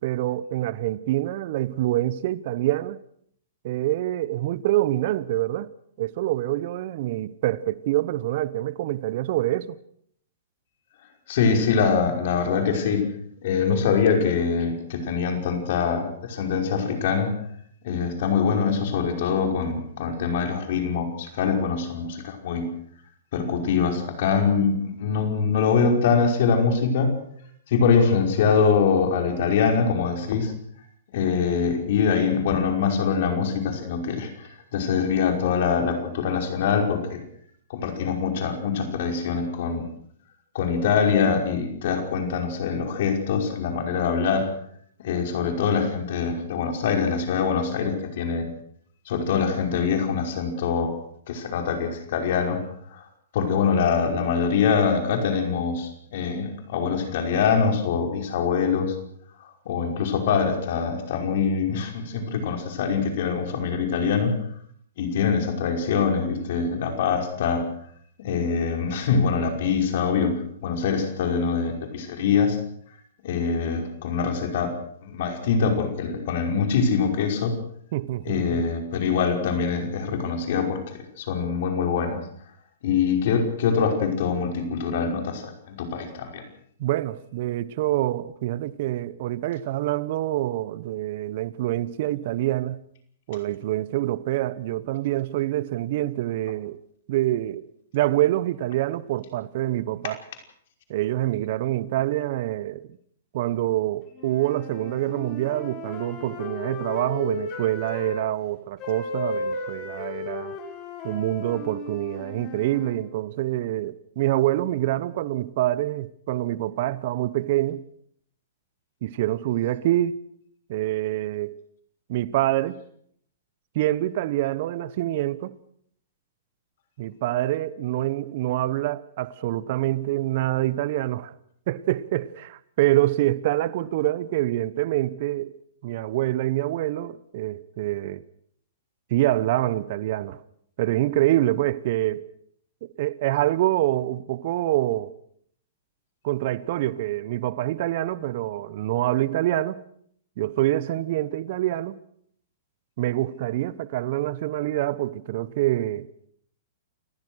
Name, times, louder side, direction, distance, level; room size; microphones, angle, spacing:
voice 1, 0.0-3.0 3.6-5.7 6.0-9.8 77.9-78.6 86.8-92.8 93.3-96.8 97.1-97.7 97.9-100.2 100.9-102.9 103.3-110.6 111.0-117.9 119.0-120.2 120.7-121.6 122.1-122.8 123.7-125.5 127.0-131.3 131.7-135.6 135.8-138.2 139.1-140.4 140.8-142.3 142.8-145.1 146.2-149.8 150.4-152.0 153.0-156.1, right 15 dB, 55° right, 1.0 m, -26 dB
voice 2, 11.3-13.1 13.4-17.4 17.8-22.7 23.3-27.2 27.7-30.5 31.1-37.2 37.7-39.8 40.5-44.5 45.0-48.5 49.1-51.0 51.3-52.6 52.9-53.0 53.3-59.0 59.7-64.4 65.0-67.7 68.2-72.6 73.2-74.8 75.0-77.5 78.2-82.2 82.8-86.5, left 6 dB, 60° left, 5.4 m, -24 dB
sound 1, 104.1-108.3 108.8-113.0, left 3 dB, 35° left, 7.6 m, -35 dB
28.5 x 15.5 x 6.5 m
hypercardioid pair, 125°, 0 cm